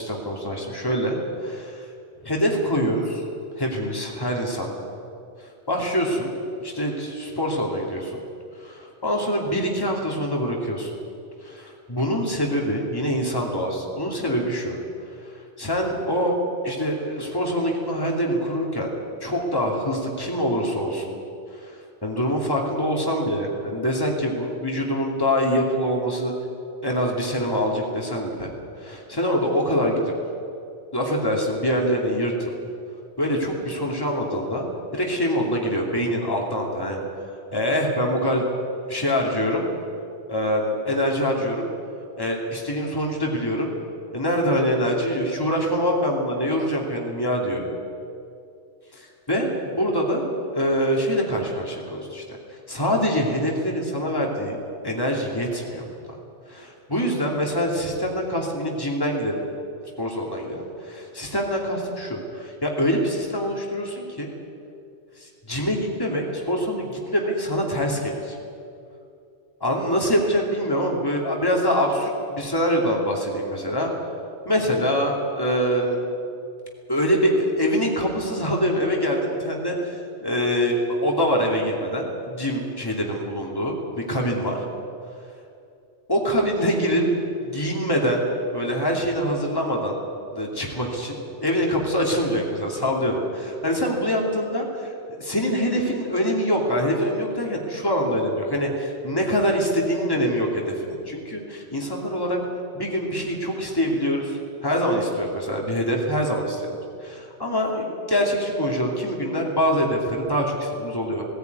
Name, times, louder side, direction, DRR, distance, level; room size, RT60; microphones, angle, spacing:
voice 1, 0.0-1.9 2.2-3.2 3.6-4.7 5.7-6.3 6.6-8.2 8.6-10.9 11.4-14.8 15.2-16.4 16.6-18.9 19.2-21.1 21.5-26.3 26.8-28.5 28.8-30.1 30.9-32.5 33.2-34.7 34.9-37.0 37.5-38.5 38.9-39.7 40.3-41.7 42.2-43.7 44.1-47.6 48.9-54.6 54.8-56.2 56.5-59.5 60.0-64.3 65.2-68.4 69.6-73.9 74.5-76.0 76.9-84.6 86.1-87.0 87.4-90.0 90.3-102.4 102.7-111.2, equal, 20° left, -1 dB, 2.8 m, -24 dB
17.5 x 16.5 x 9.5 m, 2.5 s
omnidirectional pair, 1.2 m